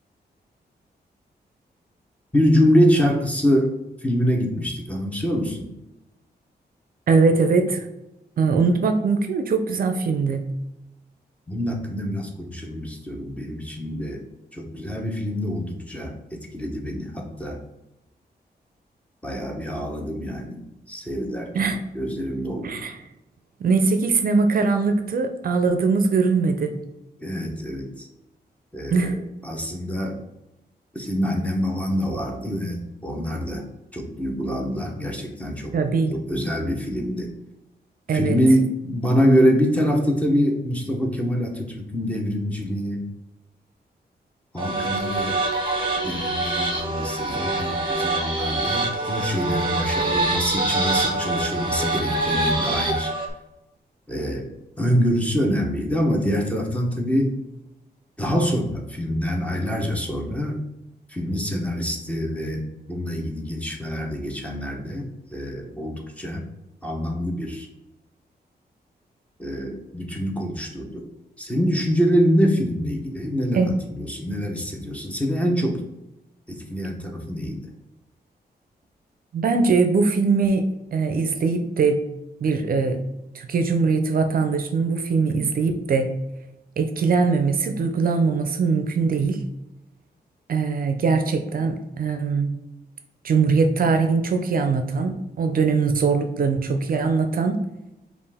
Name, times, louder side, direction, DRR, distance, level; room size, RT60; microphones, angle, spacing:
voice 1, 2.3-5.7 11.5-14.2 14.5-16.1 16.5-17.6 19.2-20.6 20.9-22.7 27.2-28.1 28.7-30.2 30.9-33.7 33.9-35.7 36.1-37.3 38.1-43.1 44.5-45.4 46.0-53.1 54.1-54.4 54.8-57.3 58.2-60.6 61.1-66.4 66.8-67.7 69.4-71.0 71.4-75.8 76.5-77.6, equal, 10° left, 0 dB, 0.7 m, -25 dB
voice 2, 7.1-7.8 8.4-10.4 21.5-21.8 22.6-23.0 23.6-26.7 28.9-29.2 35.7-36.2 38.1-38.4 73.5-73.7 79.3-80.7 80.9-82.0 82.4-83.0 83.3-86.1 86.8-89.4 90.5-92.6 93.2-97.6, right 4 dB, 55° right, 7 dB, 0.4 m, -21 dB
sound 1, 44.6-53.3, right 2 dB, 30° right, 0.9 m, -25 dB
5.3 x 2.5 x 3.5 m, 0.92 s
wide cardioid pair, 135°, 17 cm